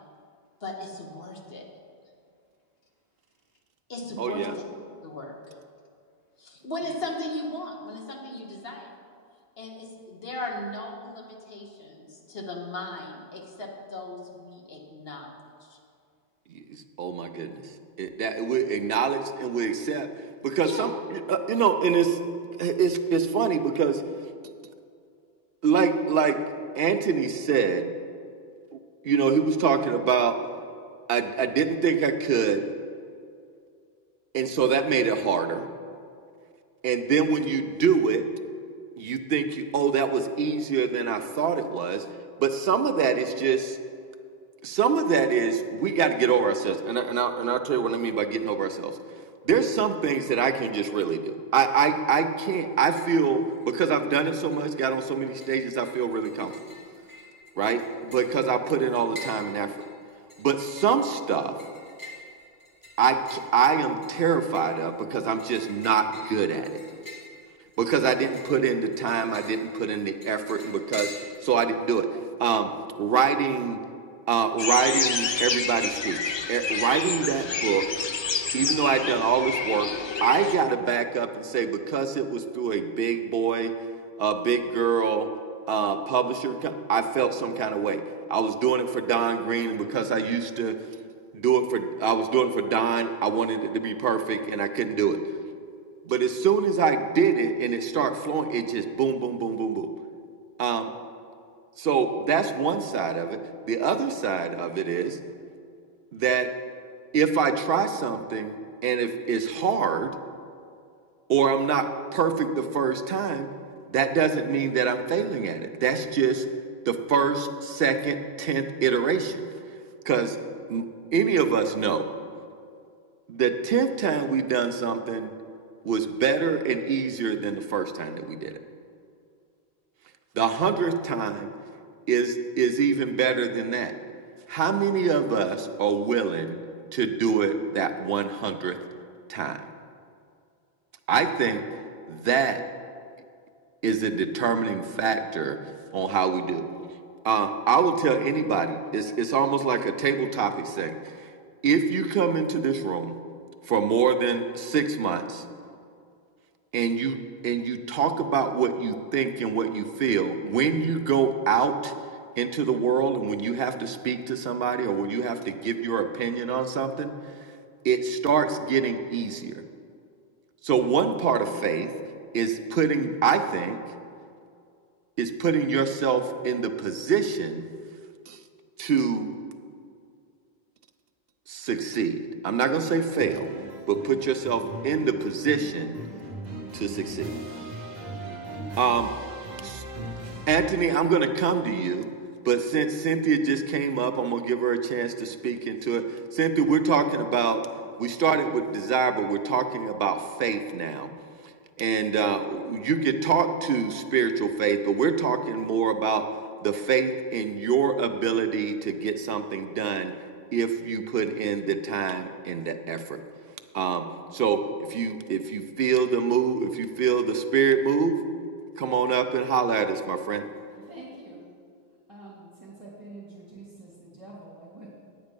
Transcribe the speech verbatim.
but it's worth it. It's oh, worth yeah. it, the work. When it's something you want, when it's something you desire. And it's, there are no limitations to the mind except those we acknowledge. Yes. Oh my goodness. It, that we acknowledge and we accept. Because some, you know, and it's, it's, it's funny because like, like Anthony said, you know, he was talking about, I, I didn't think I could. And so that made it harder. And then when you do it, you think, you, oh, that was easier than I thought it was. But some of that is just, some of that is, we got to get over ourselves. And, I, and, I, and I'll tell you what I mean by getting over ourselves. There's some things that I can just really do. I, I, I can't, I feel, because I've done it so much, got on so many stages, I feel really comfortable. Right? Because I put in all the time and effort. But some stuff, I, I am terrified of because I'm just not good at it. Because I didn't put in the time, I didn't put in the effort, and because, so I didn't do it. Um, writing, uh, writing Everybody Speaks. Writing that book, even though I'd done all this work, I got to back up and say, because it was through a big boy, a big girl uh, publisher, I felt some kind of way. I was doing it for Don Green, and because I used to do it for, I was doing it for Don, I wanted it to be perfect, and I couldn't do it. But as soon as I did it and it started flowing, it just boom, boom, boom, boom, boom. Um, so that's one side of it. The other side of it is that if I try something and if it's hard or I'm not perfect the first time, that doesn't mean that I'm failing at it. That's just the first, second, tenth iteration. Because any of us know the tenth time we've done something was better and easier than the first time that we did it. The hundredth time is, is even better than that. How many of us are willing to do it that one hundredth time? I think that is a determining factor on how we do. Uh, I will tell anybody, it's, it's almost like a table topic thing. If you come into this room for more than six months, and you and you talk about what you think and what you feel, when you go out into the world and when you have to speak to somebody or when you have to give your opinion on something, it starts getting easier. So one part of faith is putting, I think, is putting yourself in the position to succeed. I'm not going to say fail, but put yourself in the position to succeed. Um, Anthony, I'm going to come to you, but since Cynthia just came up, I'm going to give her a chance to speak into it. Cynthia, we're talking about, we started with desire, but we're talking about faith now. And uh, you get taught to spiritual faith, but we're talking more about the faith in your ability to get something done if you put in the time and the effort. Um, so if you if you feel the move, if you feel the spirit move, come on up and holler at us, my friend. Thank you. Um, since I've been introduced as the devil, I would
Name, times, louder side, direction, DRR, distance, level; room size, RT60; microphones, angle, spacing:
voice 1, 0.6-1.6 3.9-4.6 5.0-5.6 6.4-8.9 9.6-15.3 15.6-15.8 20.6-20.9, left 2 dB, 70° left, 0 dB, 1.6 m, -37 dB
voice 2, 4.2-4.5 16.7-17.6 18.0-20.1 20.4-22.2 22.6-24.0 25.6-26.4 26.8-27.9 29.0-30.4 31.1-32.7 34.3-35.7 36.8-38.2 39.0-42.0 42.4-43.8 44.6-48.9 49.4-56.5 57.6-59.7 60.4-61.5 63.0-66.8 67.8-71.1 71.4-72.1 72.4-72.7 73.0-73.8 74.3-77.9 78.5-79.9 80.2-83.7 84.2-85.3 85.7-88.0 88.3-90.7 91.3-95.2 96.1-99.9 100.6-100.9 101.8-103.4 103.7-105.2 106.1-106.5 107.1-108.6 108.8-110.1 111.3-111.9 112.1-113.5 113.9-116.4 116.9-119.4 120.1-120.4 120.7-120.8 121.1-122.0 123.3-125.3 125.8-128.5 130.4-131.5 132.1-133.9 134.5-136.6 136.9-138.8 139.3-139.6 141.1-141.6 142.1-142.6 143.8-145.6 145.9-146.6 147.2-151.0 151.6-153.1 153.7-155.4 156.7-161.9 162.4-167.1 167.8-169.6 170.6-171.9 172.3-173.8 175.2-177.6 178.3-178.4 178.8-179.3 181.5-183.5 183.9-186.0 186.7-187.3 188.8-189.1 189.6-190.1 190.5-192.1 192.5-196.0 196.3-197.6 198.0-201.1 201.8-206.3 206.6-210.1 210.5-213.2 213.7-214.1 214.3-214.6 214.9-218.2 218.8-220.4, right 6 dB, 70° right, 9 dB, 0.8 m, -25 dB
sound 1, 52.7-53.2 53.5-54.2 54.5-71.6, left 1 dB, 20° left, 1.9 m, -45 dB
sound 2, 74.6-80.6, left 5 dB, 50° left, 0.3 m, -28 dB
sound 3, 183.2-191.1, right 1 dB, 45° right, 1.2 m, -39 dB
voice 3, 220.8-221.4 222.1-224.9, right 2 dB, 20° right, -8 dB, 2.5 m, -45 dB
9.3 x 8.9 x 5.1 m, 2.3 s
omnidirectional pair, 1.1 m